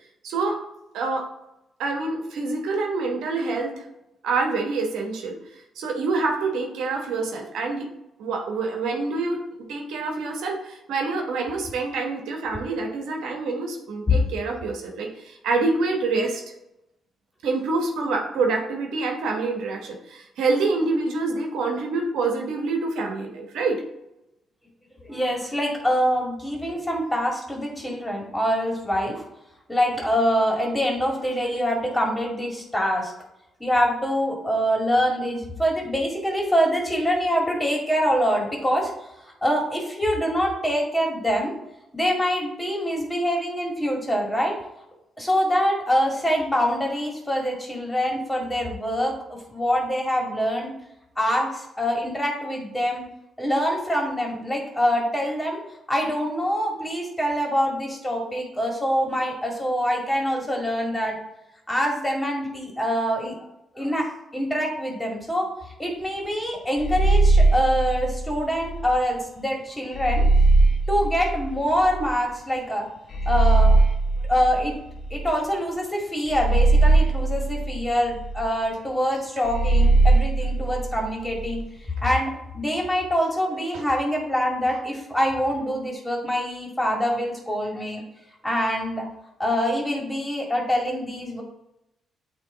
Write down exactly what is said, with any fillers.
So, uh, I mean, physical and mental health are very essential. So, you have to take care of yourself. And wh- wh- when do you take care of yourself? When you when you spend time with your family, that is the time when you sp- take care of yourself. Like adequate rest improves pro- productivity and family interaction. Healthy individuals, they contribute positively to family life, right? Yes, like uh, giving some task to the children or his wife. Like uh, at the end of the day, you have to complete this task. You have to uh, learn this. For the basically for the children, you have to take care a lot because uh, if you do not take care them, they might be misbehaving in future, right? So that uh, set boundaries for the children for their work of what they have learned, ask uh, interact with them, learn from them, like uh, tell them I don't know, please tell about this topic, uh, so my uh, so I can also learn that. Ask them and te- uh, i- in, interact with them, so it may be encourage uh, student or else their children to get more marks, like uh, uh, uh, it it also loses the fear. Basically it loses the fear uh, towards talking everything, towards communicating. And they might also be having a plan that if I won't do this work, my father will scold me, and uh, he will be uh, telling these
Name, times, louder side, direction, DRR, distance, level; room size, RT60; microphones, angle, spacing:
voice 1, 0.2-0.6 0.9-1.3 1.8-3.8 4.2-5.4 5.8-7.9 8.2-9.4 9.7-16.4 17.4-23.8 73.4-73.5 79.1-79.2 83.7-83.8, right 3 dB, 80° right, 2 dB, 1.1 m, -26 dB
voice 2, 25.0-29.2 29.7-33.1 33.6-41.5 41.9-44.5 45.2-50.7 51.2-53.0 53.4-55.6 55.9-61.2 61.7-63.4 63.7-64.1 64.3-70.2 70.9-72.9 73.3-73.8 74.3-74.7 75.1-81.6 82.0-82.3 82.5-88.0 88.4-89.1 89.4-91.4, equal, 10° left, -1 dB, 2.2 m, -25 dB
sound 1, 66.8-68.9 69.9-72.1 73.1-75.5 76.3-78.4 79.4-81.6, right 2 dB, 55° left, 1.0 m, -20 dB
8.2 x 3.1 x 3.9 m, 0.89 s
supercardioid pair, 65°, 0 cm